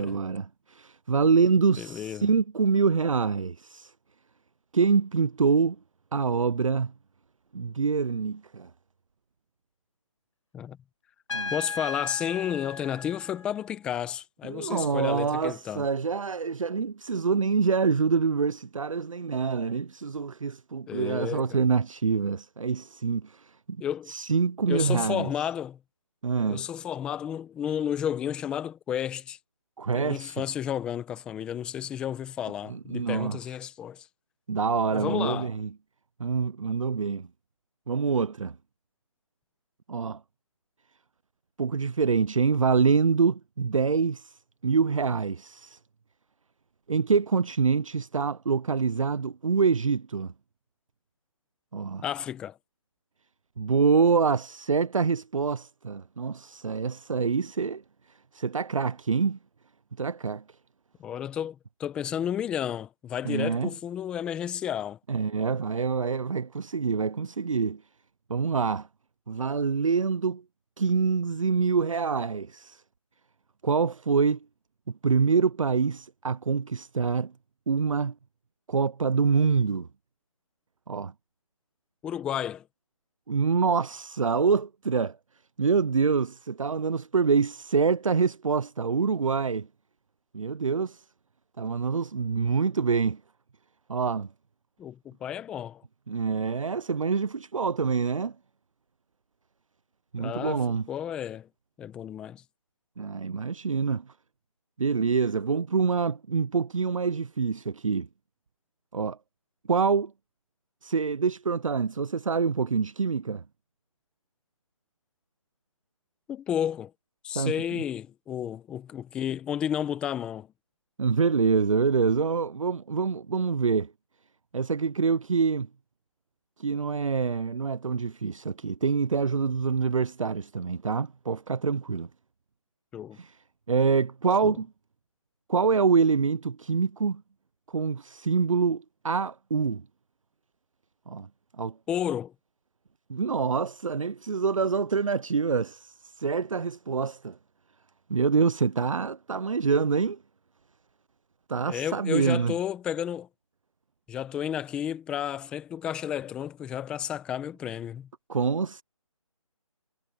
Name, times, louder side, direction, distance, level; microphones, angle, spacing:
voice 1, 0.0-3.9 4.7-5.8 6.1-6.9 7.5-8.7 11.3-11.5 14.4-23.5 24.1-25.3 26.2-26.7 29.8-30.4 32.7-33.4 34.5-35.7 36.2-37.3 37.9-38.6 39.9-40.2 41.6-44.3 44.6-45.8 46.9-50.3 51.7-52.0 53.6-57.8 58.3-59.4 60.0-60.4 63.2-63.7 65.1-67.8 68.3-68.9 69.3-70.4 70.8-72.8 73.6-74.4 75.0-77.3 77.7-78.1 78.7-79.9 80.9-81.1 83.3-85.2 85.6-89.7 90.3-91.0 91.6-93.2 93.9-94.3 96.1-98.3 100.1-100.8 103.0-104.0 104.8-108.1 108.9-109.2 109.7-110.1 110.8-113.4 117.3-117.8 121.0-123.9 124.5-125.7 126.6-132.1 133.2-133.3 133.7-134.7 135.5-137.2 137.7-139.8 141.1-141.3 141.6-141.8 143.1-147.4 148.1-150.2 151.5-152.5 158.3-158.8, right 5 dB, 65° right, 0.8 m, -26 dB
voice 2, 1.8-2.3 10.5-10.8 11.5-15.9 20.9-21.6 23.8-24.1 24.7-25.8 26.5-29.4 30.0-34.1 34.9-35.5 52.0-52.6 61.0-65.0 82.0-82.6 94.8-95.8 100.2-101.5 101.8-102.4 116.3-116.9 117.2-120.5 132.9-133.2 134.4-134.5 141.9-142.3 151.7-153.3 154.1-158.1, left 9 dB, 5° left, 1.1 m, -32 dB
Trumpet, 11.3-13.9, left 4 dB, 60° left, 7.4 m, -36 dB
figure-of-eight pair, 165°, 18 cm